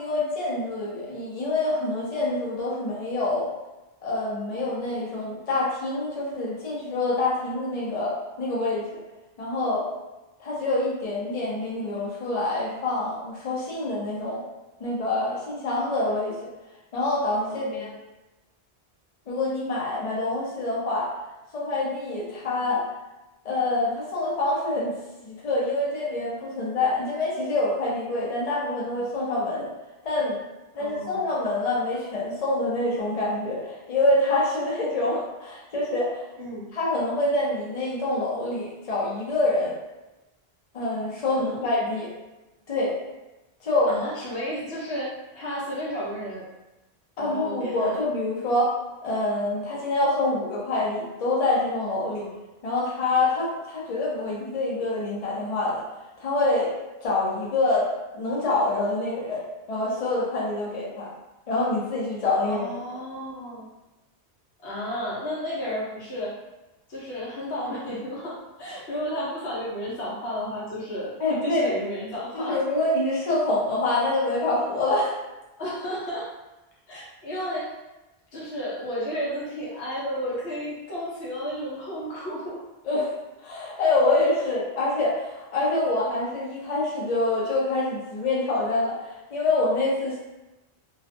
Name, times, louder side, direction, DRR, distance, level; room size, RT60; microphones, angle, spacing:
voice 1, 0.0-3.5 4.0-9.0 9.4-9.8 10.4-14.4 14.8-16.4 16.9-17.9 19.3-21.1 21.5-22.8 23.4-24.9 25.2-29.7 30.0-30.4 30.7-36.2 36.7-39.8 40.7-42.1 42.7-42.9 43.6-43.9 47.2-48.7 49.0-52.2 52.6-55.8 56.2-56.7 57.0-57.9 58.1-59.4 59.7-61.1 61.5-62.6 71.2-71.7 72.3-75.1 82.9-83.1 83.4-90.2, left 2 dB, 40° left, -6 dB, 0.7 m, -26 dB
voice 2, 17.5-17.9 30.7-31.3 36.4-36.7 41.3-41.7 43.9-46.5 47.2-48.0 52.1-52.4 62.4-63.7 64.6-66.3 66.9-72.6 75.6-76.3 76.9-77.7 78.3-82.6 84.4-84.5, equal, 75° left, -6 dB, 0.9 m, -33 dB
2.5 x 2.1 x 2.6 m, 1.0 s
omnidirectional pair, 1.1 m